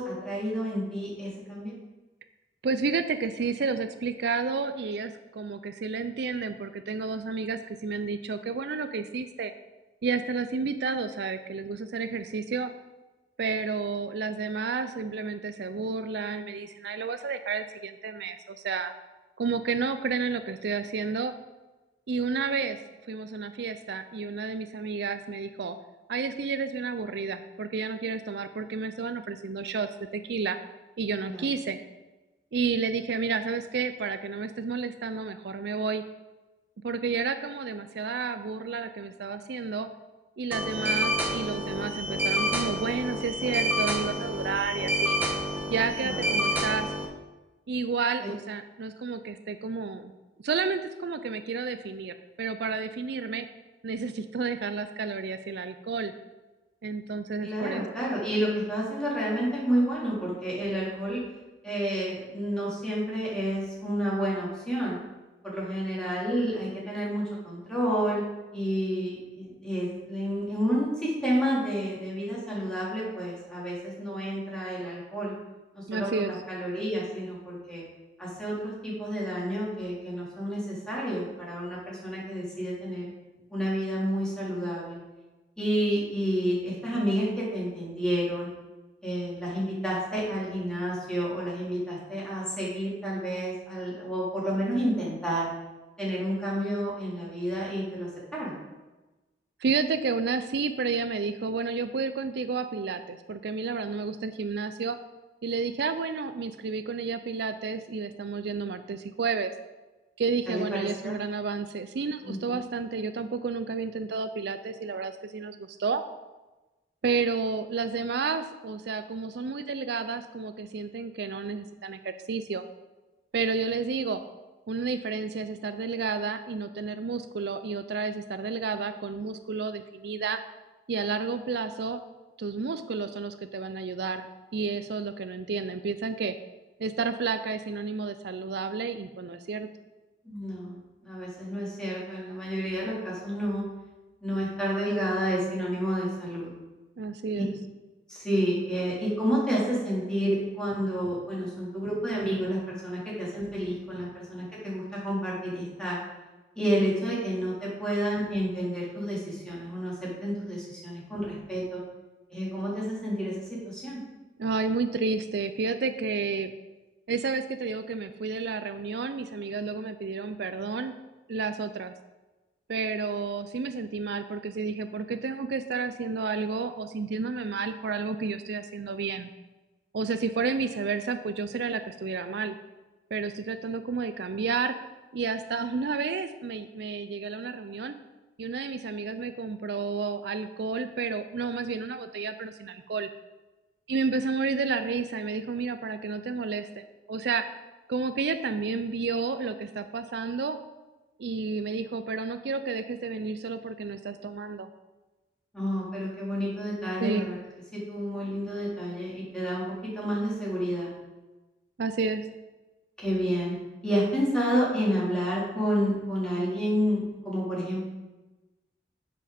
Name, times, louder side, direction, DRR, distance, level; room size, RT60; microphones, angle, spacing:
voice 1, 0.0-1.7 31.3-31.4 46.0-46.3 48.2-48.3 57.4-61.2 61.6-65.0 65.4-68.2 68.5-75.3 75.7-77.8 78.2-83.1 83.5-85.0 85.6-88.5 89.0-95.5 96.0-98.6 110.5-111.2 112.2-112.6 140.2-143.6 144.2-146.5 147.3-147.4 148.1-156.0 156.6-161.8 162.3-164.0 205.5-207.4 207.7-210.9 213.0-213.5 213.8-217.8, equal, 5° left, -7 dB, 3.6 m, -30 dB
voice 2, 2.6-9.5 10.0-12.7 13.4-18.9 19.4-21.3 22.1-22.8 23.1-25.8 26.1-30.6 31.0-31.8 32.5-36.0 36.8-39.9 40.4-45.2 45.7-46.9 47.7-50.1 50.4-53.5 53.8-56.1 56.8-57.8 75.9-76.3 99.6-105.0 105.4-109.5 110.2-116.0 117.0-122.6 123.3-124.2 124.7-130.4 130.9-132.0 132.4-136.3 136.8-139.7 147.0-147.5 164.4-166.5 167.1-170.9 171.3-171.9 172.7-179.3 179.9-182.6 183.1-184.7 185.1-188.0 188.4-193.1 193.9-196.8 197.1-197.4 197.9-200.6 201.2-204.7 207.0-207.2 211.8-212.3, right 4 dB, 70° right, 10 dB, 0.5 m, -31 dB
sound 1, 40.5-47.0, right 1 dB, 10° right, 1.5 m, -28 dB
10.5 x 7.4 x 4.3 m, 1.1 s
head